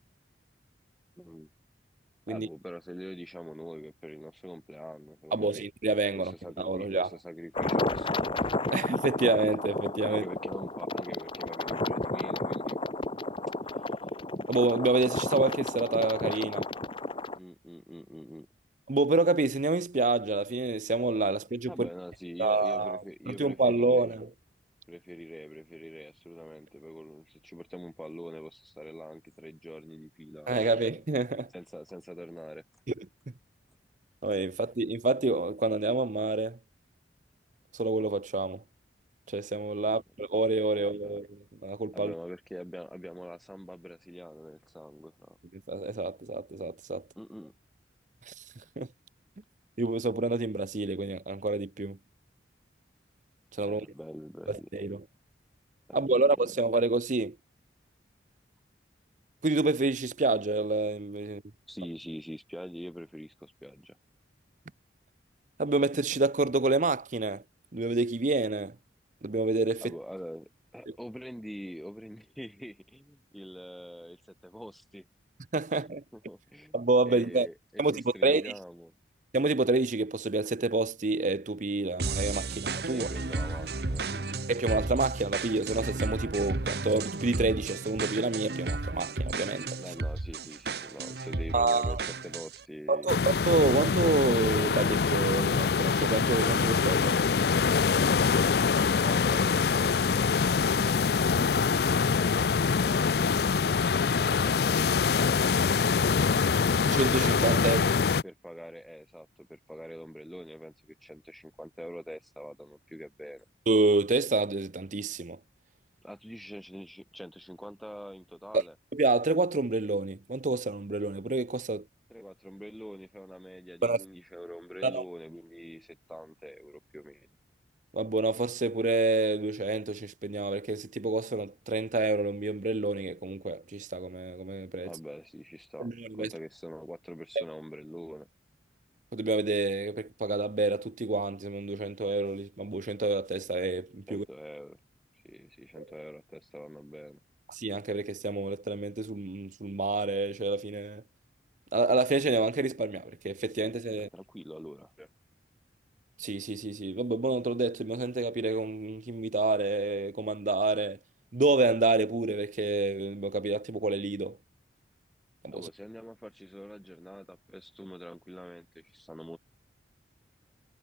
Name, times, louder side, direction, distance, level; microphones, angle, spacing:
voice 1, 1.2-1.5 2.3-5.7 6.1-8.7 10.0-12.8 13.7-13.9 17.4-18.5 21.7-24.2 24.9-30.8 31.5-32.6 40.7-41.2 41.9-45.4 47.2-47.5 53.7-54.7 55.9-56.4 61.7-64.0 69.8-75.1 75.7-75.8 76.1-76.8 77.0-78.9 82.9-84.3 89.8-93.2 107.6-113.5 116.0-118.7 122.1-127.3 134.8-138.3 144.1-144.8 145.2-147.2 153.9-155.1 165.5-169.4, equal, ahead, 5.1 m, -45 dB
voice 2, 5.3-7.1 8.7-10.2 14.5-16.7 18.9-21.9 22.4-24.3 30.5-31.5 34.2-36.6 37.7-38.6 39.3-41.3 41.6-42.1 45.7-47.0 48.3-48.4 48.8-48.9 49.8-52.0 53.6-53.9 54.5-55.0 55.9-57.4 59.4-61.4 65.6-67.4 67.7-68.7 69.2-69.9 75.5-76.0 76.7-77.5 77.8-78.5 79.3-83.1 84.5-89.7 91.5-92.0 92.9-97.2 106.9-107.8 113.7-115.4 118.5-118.6 118.9-121.8 123.8-124.0 124.8-125.0 127.9-134.9 135.8-136.3 137.4-137.5 139.1-144.3 145.8-145.9 147.6-151.0 151.7-154.1 156.2-161.0 161.3-164.4 165.4-165.7, right 3 dB, 45° right, 0.7 m, -28 dB
sound 1, 7.5-17.4, left 2 dB, 30° left, 1.3 m, -32 dB
sound 2, 82.0-92.6, right 3 dB, 60° right, 1.3 m, -33 dB
Indian Ocean - Waves, 93.1-108.2, left 5 dB, 60° left, 0.4 m, -25 dB
head